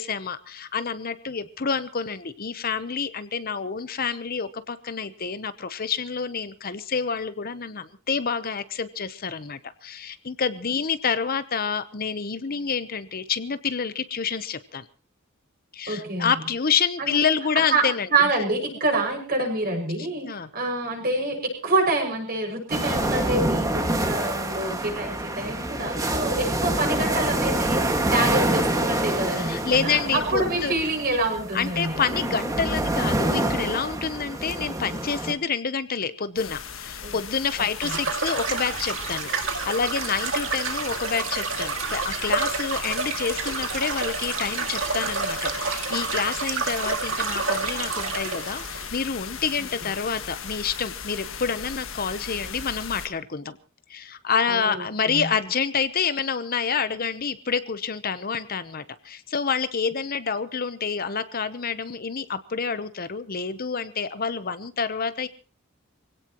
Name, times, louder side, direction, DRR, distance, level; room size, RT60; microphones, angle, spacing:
voice 1, 0.0-14.9 15.7-18.1 20.2-20.5 29.4-30.7 31.5-53.6 53.9-65.3, left 6 dB, 45° left, 13 dB, 0.8 m, -28 dB
voice 2, 15.9-16.3 17.0-17.2 17.7-17.8 18.1-20.3 20.5-32.0 37.0-37.2 37.6-38.0 49.6-49.7 54.5-55.3, right 2 dB, 45° right, 2 dB, 6.3 m, -27 dB
sound 1, 22.7-35.3, right 1 dB, 15° right, 1.8 m, -26 dB
sound 2, 36.4-53.1, left 7 dB, 70° left, 1.5 m, -37 dB
sound 3, 37.8-48.9, right 5 dB, 65° right, 2.2 m, -29 dB
24.5 x 17.0 x 3.0 m, 0.38 s
head